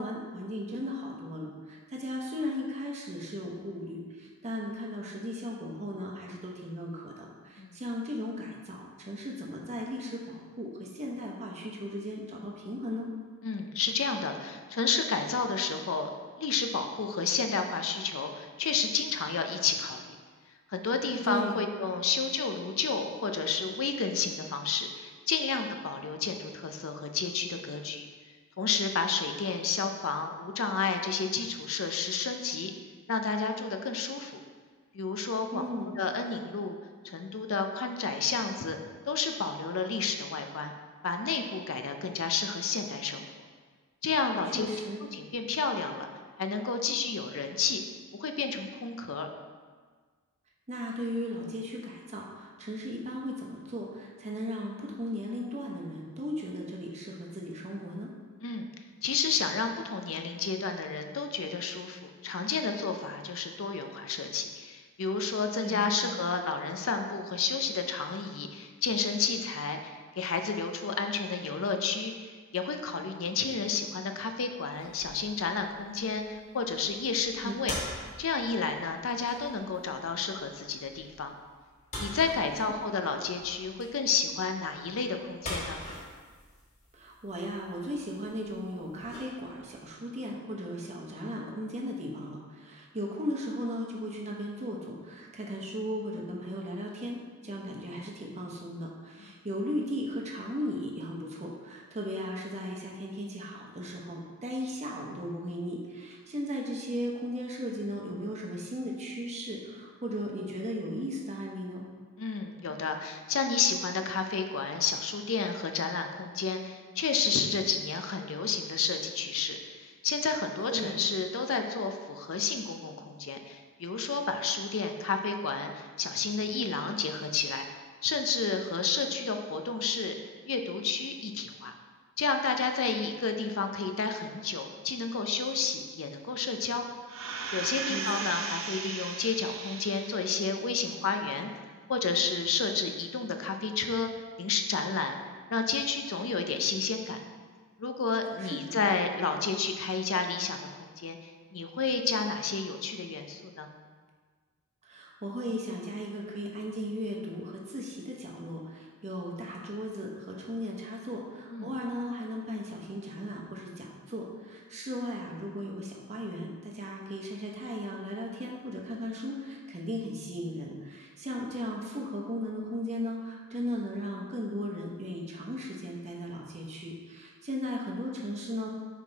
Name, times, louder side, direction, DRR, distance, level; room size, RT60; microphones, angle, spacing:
voice 1, 0.0-13.1 21.2-21.6 35.5-35.9 44.5-45.0 50.7-58.1 65.6-66.1 77.4-77.5 86.9-111.9 120.7-121.0 137.9-138.3 148.4-148.8 154.8-178.7, equal, 30° right, -1 dB, 0.9 m, -36 dB
voice 2, 13.4-16.1 16.4-20.2 20.7-28.1 28.6-32.7 33.1-34.4 34.9-35.6 36.0-36.8 37.0-38.8 39.1-40.7 41.0-43.3 44.0-44.7 45.1-46.1 46.4-47.8 48.2-49.3 58.4-58.7 59.0-77.7 78.2-81.3 82.0-85.8 99.2-99.3 112.2-127.6 128.0-130.2 130.5-131.7 132.2-136.8 137.5-141.5 141.9-144.1 144.4-145.1 145.5-147.2 147.8-153.7 161.5-161.7, left 5 dB, 70° left, 6 dB, 0.5 m, -31 dB
sound 1, 74.7-89.8, left 1 dB, 35° left, 1.4 m, -44 dB
sound 2, 137.1-140.5 140.9-141.0, right 5 dB, 70° right, 0.6 m, -37 dB
5.6 x 4.6 x 4.0 m, 1.5 s
head